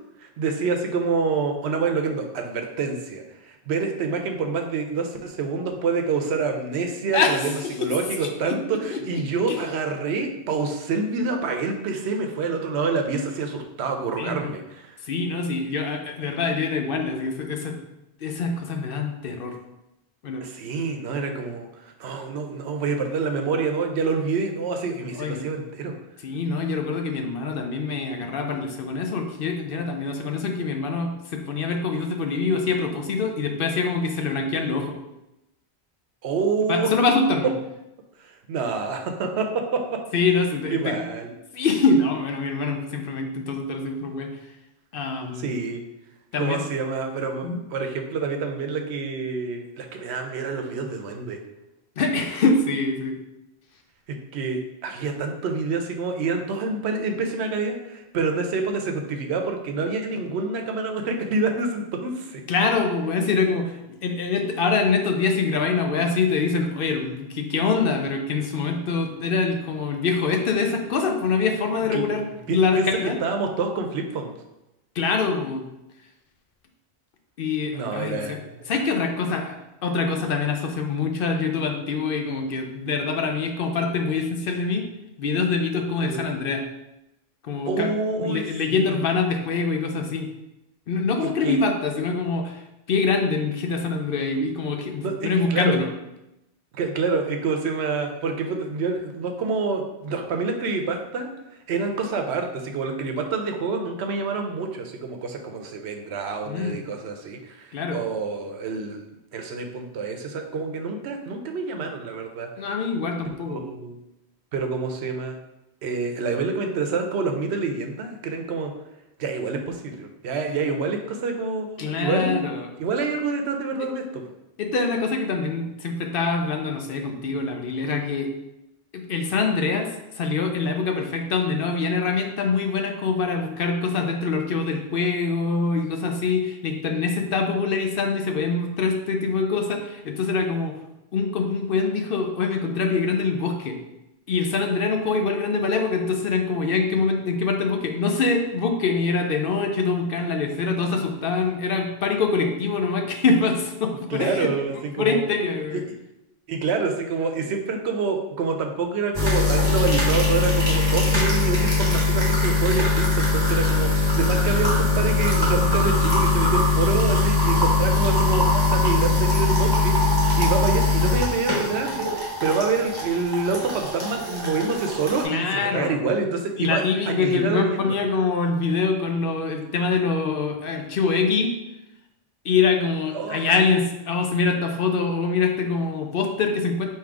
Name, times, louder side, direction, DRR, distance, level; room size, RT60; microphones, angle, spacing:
voice 1, 0.2-15.0 20.4-25.9 36.2-36.9 38.2-40.0 40.7-41.3 45.4-45.8 46.4-51.4 54.1-62.4 71.9-72.0 72.5-72.9 73.2-74.3 77.7-78.6 86.1-86.2 87.7-89.0 91.2-91.6 95.0-95.8 96.7-101.3 101.7-109.0 109.3-112.5 113.5-114.0 114.5-115.4 115.8-118.7 119.2-122.5 122.8-124.2 154.1-155.2 155.7-155.8 156.5-178.0 183.1-183.5, right 4 dB, 80° right, 4 dB, 0.9 m, -27 dB
voice 2, 8.2-9.2 9.5-9.6 14.2-14.5 15.0-17.8 18.2-19.5 20.2-20.4 25.2-25.4 26.2-35.0 36.7-37.5 40.1-41.1 41.5-44.4 44.9-45.5 46.3-46.6 47.4-47.6 52.0-53.2 62.5-73.2 75.0-75.7 77.4-78.4 78.7-84.9 85.2-86.6 87.4-87.9 88.2-90.3 90.9-92.6 92.9-95.9 106.5-106.8 107.7-108.0 112.6-113.6 121.8-122.7 124.6-128.3 128.9-140.7 141.1-143.8 144.3-154.5 155.0-155.8 175.2-176.0 176.6-181.5 182.4-186.9, left 4 dB, 65° left, 3 dB, 0.7 m, -24 dB
sound 1, 159.1-175.2, left 3 dB, 25° right, 1.1 m, -21 dB
3.6 x 2.8 x 4.7 m, 0.91 s
omnidirectional pair, 1.1 m